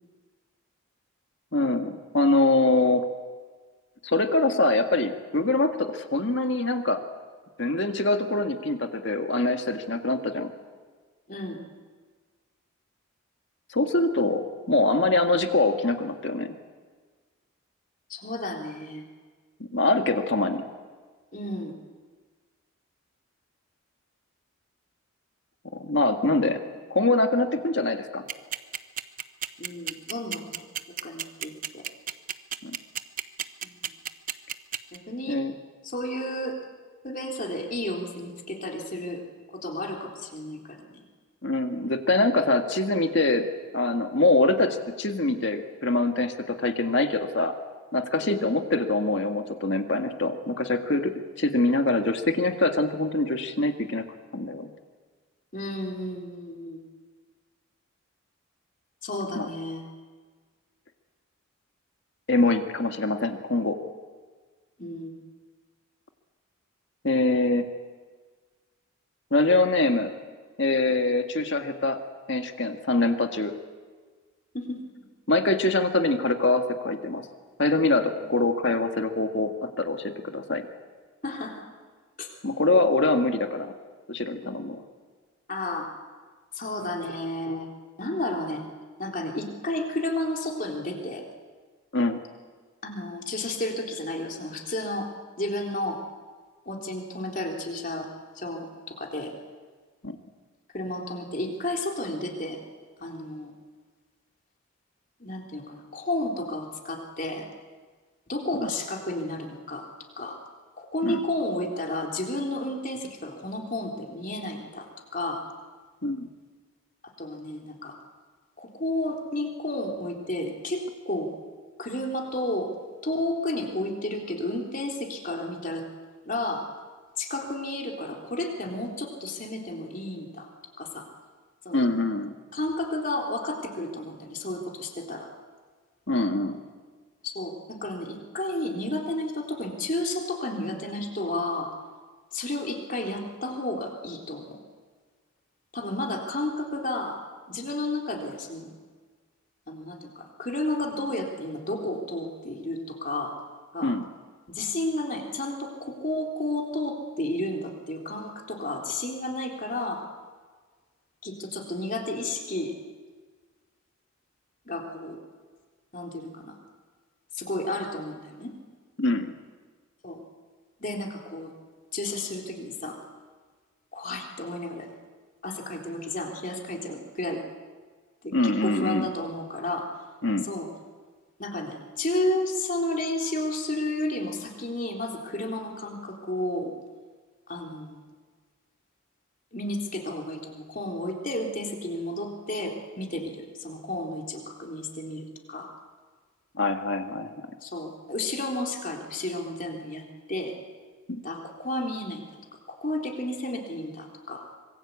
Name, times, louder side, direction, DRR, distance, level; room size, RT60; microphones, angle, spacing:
voice 1, 1.5-3.0 4.0-7.0 7.6-10.5 13.7-16.5 19.7-20.6 25.7-26.6 26.9-28.2 32.6-32.8 35.3-35.5 41.4-43.5 43.7-47.5 47.9-51.1 51.4-54.1 54.3-54.7 59.4-59.5 62.3-63.8 67.0-67.6 69.3-70.1 70.6-72.0 72.3-73.5 75.3-77.3 77.6-80.6 82.4-83.7 84.1-84.8 91.9-92.2 100.0-100.2 108.5-108.7 111.0-111.2 116.0-116.3 131.7-132.3 136.1-136.6 153.8-154.1 169.0-169.3 178.3-179.1 180.2-180.5 196.6-197.3 201.1-201.2, left 2 dB, 60° left, 6 dB, 1.9 m, -24 dB
voice 2, 11.3-11.6 18.1-19.0 21.3-21.7 29.6-30.7 31.0-31.8 33.6-33.8 34.9-35.4 35.8-36.6 37.0-39.2 39.5-41.0 48.2-48.4 55.5-56.8 59.0-59.8 64.8-65.2 74.5-74.8 81.2-81.6 82.2-82.3 84.4-84.8 85.5-85.9 86.5-87.7 88.0-88.6 89.0-91.2 92.8-95.1 95.4-96.0 96.7-98.1 98.4-99.3 100.7-102.6 103.0-103.5 105.2-107.5 108.3-109.9 110.2-110.4 110.8-115.4 117.2-118.0 118.6-121.3 121.8-122.7 123.0-125.8 126.2-126.7 127.2-130.5 130.8-131.1 131.7-131.8 132.5-135.3 137.2-141.7 142.3-144.6 145.7-147.2 147.5-148.7 149.7-153.4 153.7-154.0 154.5-160.0 161.2-162.7 164.7-165.2 165.9-166.6 167.3-168.5 170.0-170.2 170.8-171.5 171.9-173.0 173.9-174.9 175.4-177.4 178.2-179.9 180.5-180.7 181.4-186.7 187.5-188.0 189.5-195.7 197.6-200.5 201.2-202.2 202.7-204.4, left 1 dB, 40° left, 1 dB, 3.7 m, -32 dB
sound 1, 28.3-35.0, right 9 dB, 40° right, 0.9 m, -31 dB
25.5 x 22.5 x 8.5 m, 1.4 s
head